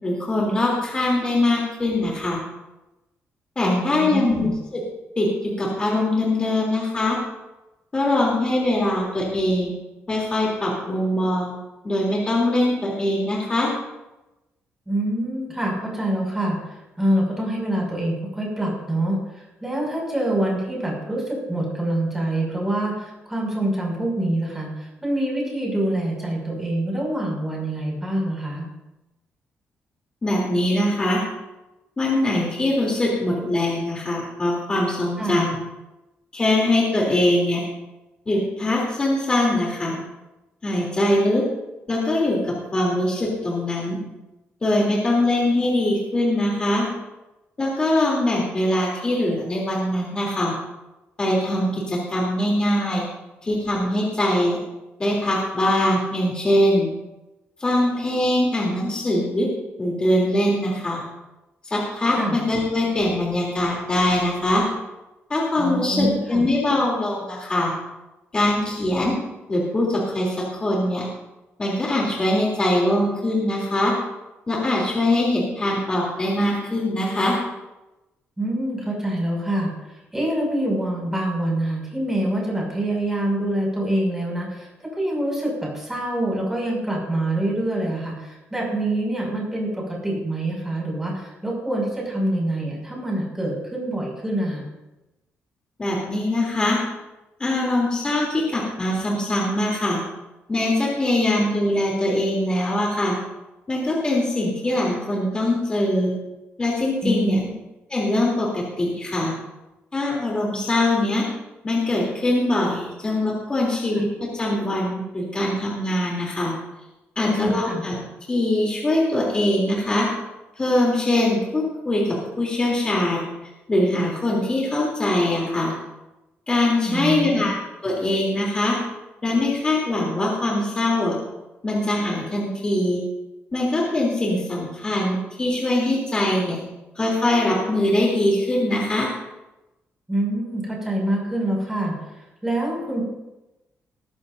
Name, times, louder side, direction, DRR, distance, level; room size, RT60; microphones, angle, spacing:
voice 1, 0.0-2.4 3.6-4.5 4.7-4.8 5.2-7.2 7.9-9.7 10.1-11.5 11.8-13.7 30.2-31.2 32.0-35.6 36.3-37.6 38.3-40.0 40.6-41.4 41.9-44.0 44.6-46.9 47.6-50.5 51.2-53.0 53.4-54.6 55.0-56.9 57.6-59.5 59.8-61.0 61.6-64.6 65.3-67.7 68.3-69.1 69.5-71.1 71.6-73.9 74.5-77.4 95.8-96.8 97.4-100.0 100.5-103.1 103.7-106.1 106.6-107.4 107.9-109.3 109.9-111.2 111.6-114.1 114.3-116.5 117.2-117.9 118.3-120.1 120.6-123.2 123.7-125.7 126.5-127.5 127.8-128.8 129.2-131.2 131.6-133.0 133.5-136.6 137.0-139.1, left 1 dB, 20° left, -4 dB, 3.3 m, -22 dB
voice 2, 3.6-4.5 14.9-28.7 35.2-35.4 62.1-62.4 65.5-66.5 78.4-94.6 107.0-107.5 113.9-114.0 117.2-117.8 126.8-127.5 140.1-141.9 142.4-143.0, right 1 dB, 10° right, -3 dB, 6.5 m, -25 dB
21.0 x 14.5 x 2.7 m, 0.99 s
cardioid pair, 160°, 4 cm